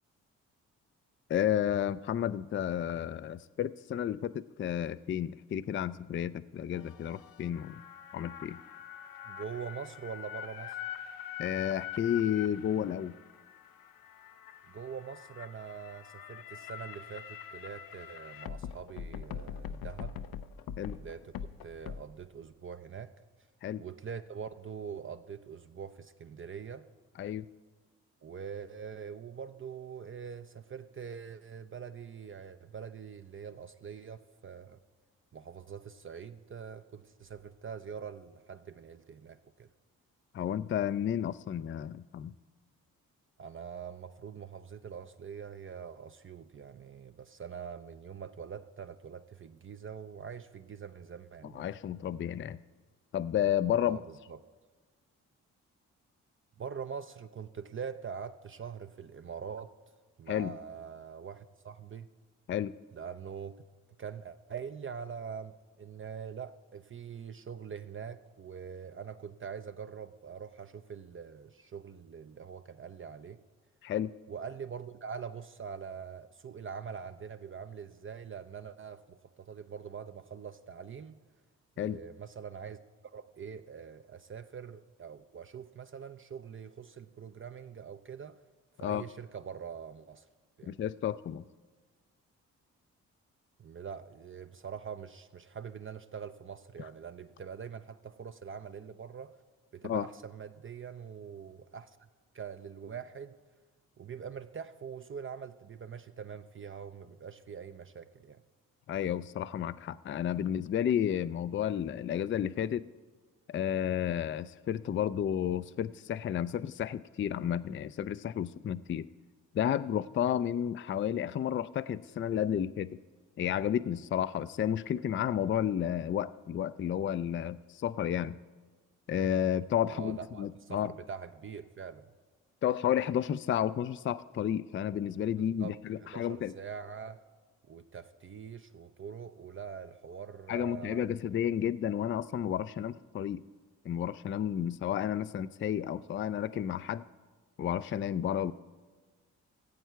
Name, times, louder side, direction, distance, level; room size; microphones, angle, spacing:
voice 1, 1.3-7.8 8.1-8.6 11.4-13.1 20.8-21.0 23.6-23.8 27.2-27.5 40.3-42.3 51.5-52.6 53.1-54.0 60.3-60.6 62.5-62.7 73.8-74.1 81.8-82.0 88.8-89.0 90.7-91.4 99.8-100.1 108.9-112.9 113.5-119.1 119.5-123.0 123.4-128.4 129.1-130.9 132.6-136.5 140.5-143.4 143.8-147.0 147.6-148.5, left 10 dB, 35° left, 0.4 m, -31 dB
sound 1, 6.7-22.0, left 9 dB, 70° left, 0.7 m, -44 dB
voice 2, 9.3-10.8 14.7-20.2 21.0-21.4 21.6-23.1 23.8-26.9 28.2-34.8 35.3-39.7 43.4-51.7 53.8-54.4 56.6-59.7 60.2-62.1 62.9-63.6 64.0-73.4 74.3-81.2 81.8-82.8 83.0-88.3 88.8-90.3 90.6-90.7 93.6-99.4 99.7-102.0 102.3-103.4 104.0-108.4 129.8-132.1 135.4-137.2 137.6-141.2, right 7 dB, 35° right, 0.5 m, -44 dB
16.5 x 8.0 x 4.6 m
supercardioid pair, 45°, 37 cm